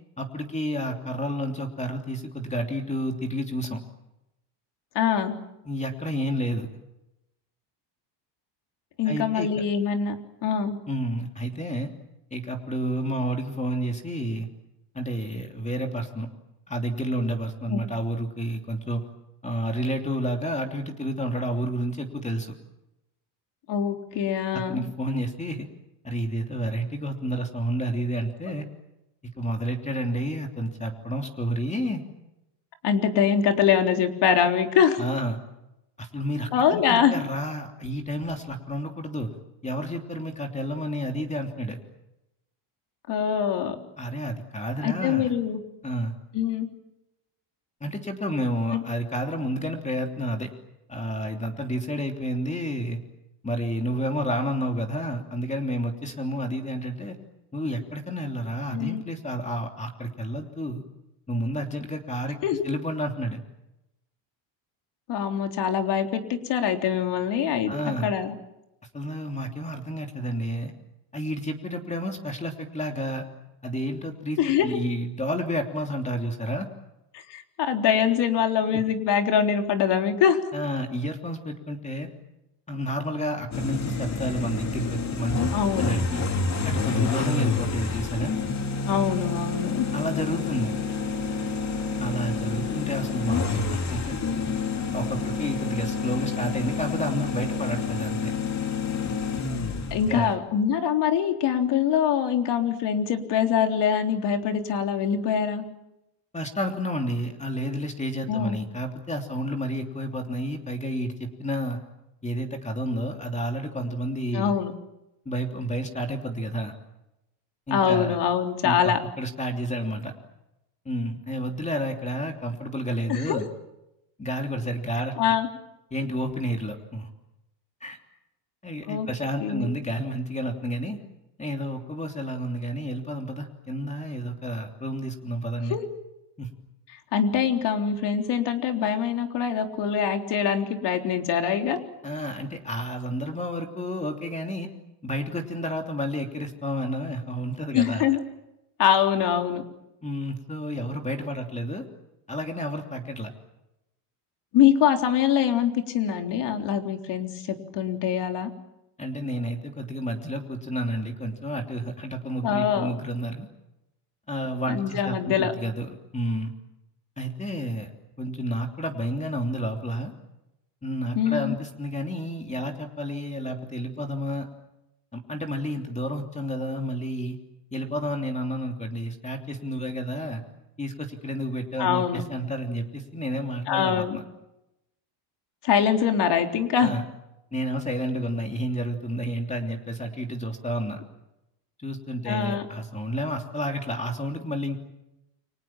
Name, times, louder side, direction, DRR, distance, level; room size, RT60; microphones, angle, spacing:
voice 1, 0.2-3.8 5.6-6.7 9.0-9.5 10.9-11.9 12.3-14.5 14.9-16.3 16.7-19.0 19.4-22.5 24.5-25.7 26.0-28.7 29.4-32.0 35.0-35.4 36.0-39.3 39.6-41.8 44.0-45.3 45.8-46.1 47.8-50.5 50.9-53.0 53.4-57.2 57.5-60.8 61.3-63.4 67.7-68.1 68.9-70.7 71.1-73.3 73.6-76.7 78.7-78.8 80.5-82.1 82.7-86.2 86.6-88.3 89.9-90.7 92.0-94.2 94.7-98.3 100.1-100.3 106.3-111.8 112.2-114.5 115.2-116.7 117.7-118.2 118.6-120.1 120.8-123.5 124.2-125.1 125.9-127.1 127.8-128.0 128.6-131.0 131.4-135.8 136.4-136.5 142.0-144.7 145.0-148.0 150.0-151.9 152.3-153.3 159.0-163.5 164.3-166.5 167.2-167.9 168.2-170.1 170.8-174.5 175.1-177.4 177.7-180.4 180.8-184.2 186.8-187.0 187.5-191.0 191.8-194.8, equal, 15° left, 4 dB, 3.1 m, -30 dB
voice 2, 5.0-5.4 9.0-10.1 10.4-10.8 17.7-17.8 23.7-24.8 32.8-35.0 36.5-37.1 43.1-43.8 44.8-45.6 46.3-46.7 48.7-48.8 58.7-59.0 62.4-62.7 65.1-67.7 68.0-68.3 74.4-74.8 77.1-80.4 85.5-86.0 88.8-89.9 99.9-105.6 108.3-108.6 114.3-114.7 117.7-119.0 123.1-123.4 125.2-125.5 128.9-129.1 129.4-129.7 135.7-135.9 137.1-141.8 147.7-148.2 148.8-149.6 154.5-158.5 162.4-162.9 164.7-165.5 171.2-171.6 181.8-182.2 183.7-184.2 185.6-186.9 192.3-192.6, left 8 dB, 60° left, 5 dB, 3.7 m, -24 dB
sound 1, 83.5-100.3, left 4 dB, 35° left, 2.7 m, -28 dB
29.5 x 25.0 x 7.4 m, 0.91 s
cardioid pair, 135°, 46 cm